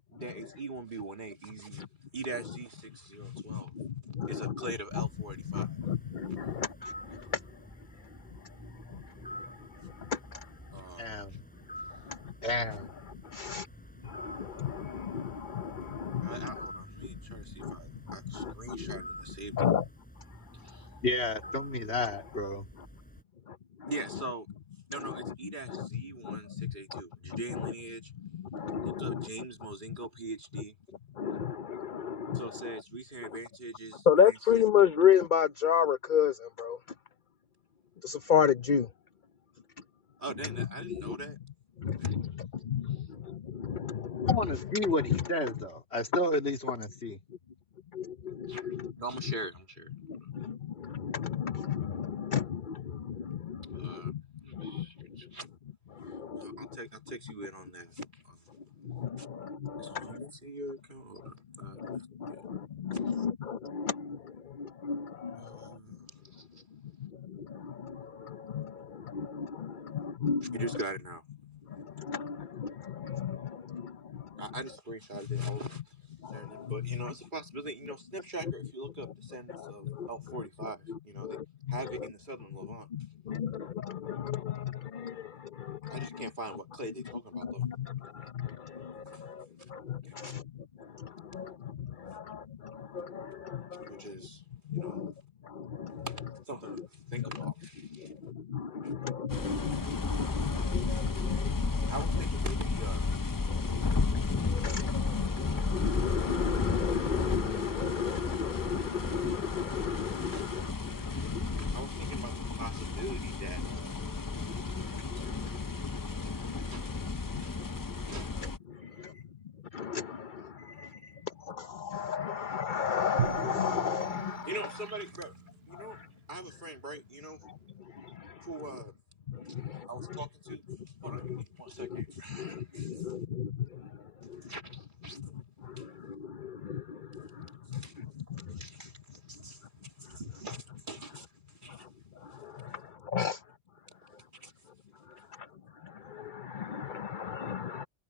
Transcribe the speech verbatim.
that is E one B one A easy E G six zero twelve is a clade of L four eighty-five. Um, Damn. Damn. I, I, hold on, let me try to see if I, I screenshot it and save it. Yeah, show me that, bro. Yeah, so, no, no, it's E Z one six eight two. Judean lineage. Look up James Mozingo, P H D. So it says recent advantages. So that's pretty much written by Jara Cousin, bro. The Sephardic Jew. Oh, dang, I didn't know that. I want to see what he says, though. I still at least want to see. No, I'm going to share it. I'm going to share it. Uh, I'll, text, I'll text you in on that. Uh, let's see your account. Uh, you just got it now. I, I just screenshotted it over. But, you know, it's a possibility. You know, Sniff Tracker, if you look up descendants of L forty-five, you know, they have it in the southern Levant. I just can't find what clade they're talking about, though. Which is, you know, something to think about. I was thinking maybe, uh, I was thinking about the possibility that you know somebody, you know, I have a friend, right? You know, who uh, I was talking to. Hold on, give me one second.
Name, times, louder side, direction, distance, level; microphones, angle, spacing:
voice 1, 0.1-1.9 2.1-3.7 4.3-5.8 10.7-11.1 16.2-19.7 20.6-20.9 23.9-24.5 24.9-28.1 28.8-30.7 32.3-34.6 40.2-41.4 42.0-42.2 42.9-43.1 48.5-49.9 53.7-54.1 54.4-55.5 56.1-58.5 59.2-59.3 59.8-62.4 62.9-63.3 65.4-66.0 66.3-66.6 70.5-71.2 74.4-75.9 76.3-81.4 81.7-82.9 85.9-87.7 88.9-89.3 90.0-90.3 93.9-94.4 94.7-95.0 96.0-98.1 98.8-98.9 101.9-103.7 110.3-110.4 111.7-114.6 116.7-116.9 117.4-117.5 118.1-118.4 118.8-119.2 120.6-121.3 124.5-125.4 125.7-126.0 126.3-127.4 128.4-129.0 129.9-130.6 131.0-133.1 134.4-135.2 135.8-135.9 137.7-137.9 138.3-141.9 142.7-142.8 144.4-144.5, right 2 dB, 45° right, 2.7 m, -43 dB
voice 2, 4.2-4.5 5.0-5.1 5.5-6.0 6.4-6.7 13.4-13.6 14.6-14.7 15.1-15.2 16.1-16.2 19.6-19.8 27.5-27.7 28.6-29.2 31.2-31.5 31.9-32.4 34.1-36.3 36.6-36.8 38.0-38.8 41.1-41.2 42.7-42.8 44.2-44.4 45.1-45.2 51.2-52.1 52.3-52.4 61.9-62.0 62.9-63.9 64.9-65.0 68.5-68.6 70.2-70.4 72.1-72.3 73.2-73.3 83.3-83.5 84.2-84.4 87.6-87.7 94.7-94.8 99.0-99.8 100.2-100.3 100.7-101.0 104.6-104.8 105.7-110.5 119.8-120.0 121.9-124.4 133.1-133.5 143.1-143.4 146.7-147.9, left 8 dB, 50° left, 0.9 m, -28 dB
sound 1, 4.9-23.2, equal, 5° left, 8.0 m, -48 dB
voice 3, 11.0-11.4 12.4-12.9 21.0-22.7 27.6-27.7 44.3-47.2, left 2 dB, 70° left, 3.5 m, -31 dB
Rain On a Van, 99.3-118.6, left 4 dB, 25° left, 0.4 m, -33 dB
Drum, 123.2-126.1, right 9 dB, 65° right, 1.0 m, -38 dB
omnidirectional pair, 1.1 m